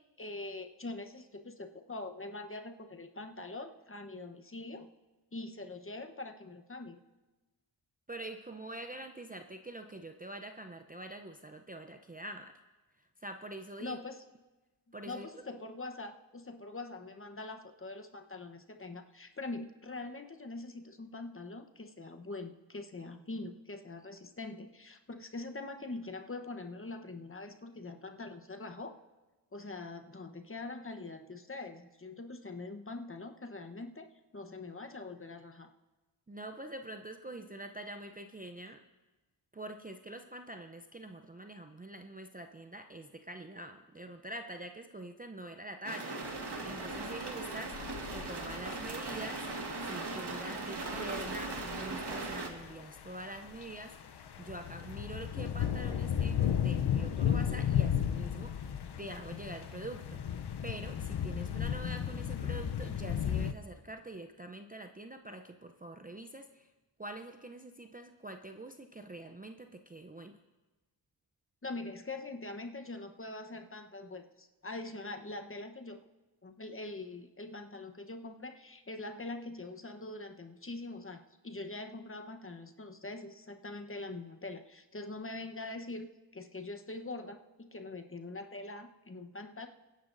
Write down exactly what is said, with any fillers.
eh, yo necesito que usted, por favor, me mande a recoger el pantalón a mi domicilio y se lo lleve para que me lo cambie. Pero ¿y cómo voy a garantizarte que lo que yo te vaya a cambiar te vaya a gustar o te vaya a quedar? O sea, por eso No, digo, pues, por eso no, pues digo, usted por WhatsApp, usted por WhatsApp me manda la foto de los pantalones que tenga. Pero mire, realmente yo necesito es un pantalón que sea bueno, que sea fino, que sea resistente. Porque es que ese tema que ni siquiera puede ponérmelo la primera vez porque ya el pantalón se rajó. O sea, ¿dónde queda la calidad de ustedes? Yo siento que usted me dé un pantalón que realmente no se me vaya a volver a rajar. no, pues de pronto escogiste una talla muy pequeña, porque es que los pantalones que nosotros manejamos en, la- en nuestra tienda es de calidad. De pronto la talla que escogiste no era la talla. Entonces si gustas, te tomas las medidas, si quieres de pierna, gustas, me envías todas las medidas, yo acá miro qué pantalones tengo, te envío por WhatsApp y así mismo te hago llegar el producto. Pero si tienes una novedad con ese producto, ya sí debes acercarte directamente a la tienda para que por favor revises cuál es el que necesitas, cuál te gusta y que realmente te quede bueno. No, mire, es que definitivamente yo no puedo hacer tantas vueltas. Adicional, la tela que yo, el, el, el pantalón que yo compré es la tela que llevo usando durante muchísimos años. Y yo ya he comprado pantalones con ustedes y es exactamente la misma tela. Entonces no me venga a decir que es que yo estoy gorda y que me metí en una tela, en un pantalón.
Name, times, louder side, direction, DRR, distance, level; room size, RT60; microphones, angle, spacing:
voice 1, 0.2-4.9 5.3-7.0 13.8-14.2 14.9-29.0 29.5-35.7 71.6-76.0 76.4-89.7, left 2 dB, 25° left, 5 dB, 1.0 m, -43 dB
voice 2, 8.1-12.5 13.2-14.0 14.9-15.4 36.3-38.8 39.5-66.7 67.0-70.4, right 1 dB, 20° right, 6 dB, 0.6 m, -45 dB
sound 1, 45.9-52.5, right 3 dB, 55° right, 1.9 m, -39 dB
sound 2, 46.2-63.5, left 9 dB, 55° left, 0.7 m, -35 dB
24.0 x 10.0 x 2.6 m, 1.1 s
cardioid pair, 60°, 49 cm